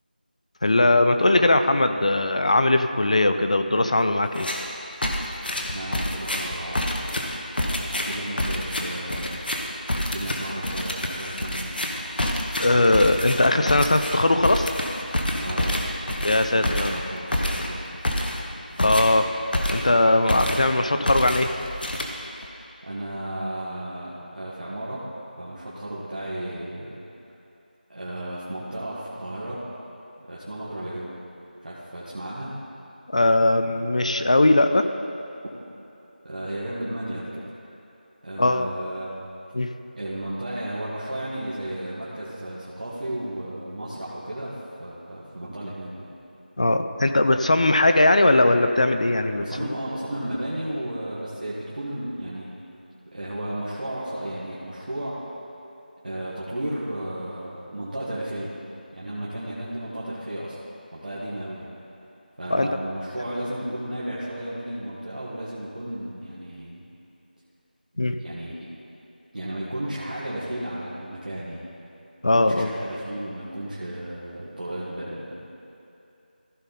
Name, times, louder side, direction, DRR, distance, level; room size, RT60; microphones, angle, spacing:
voice 1, 0.6-4.5 12.6-14.7 16.2-16.9 18.8-19.4 19.7-21.5 33.1-34.9 38.4-38.7 39.5-39.7 46.6-49.7 62.5-62.7 68.0-68.2 72.2-72.7, left 2 dB, 40° left, 8 dB, 0.5 m, -20 dB
sound 1, 4.3-4.7 5.0-20.0 20.3-20.8 21.1-22.5, left 1 dB, 65° left, 1.2 m, -28 dB
voice 2, 5.7-7.0 7.6-11.7 15.4-15.8 16.5-17.8 22.8-25.0 25.4-27.0 27.9-29.6 30.2-31.1 31.6-32.6 36.2-37.4 38.2-39.2 40.0-46.1 49.4-52.5 53.1-55.2 56.0-58.6 58.9-60.6 60.9-61.7 62.4-66.8 68.2-68.7 69.3-71.6 72.2-75.3, right 1 dB, 50° right, -9 dB, 1.7 m, -34 dB
15.0 x 5.3 x 4.2 m, 2.8 s
figure-of-eight pair, 175°, 5 cm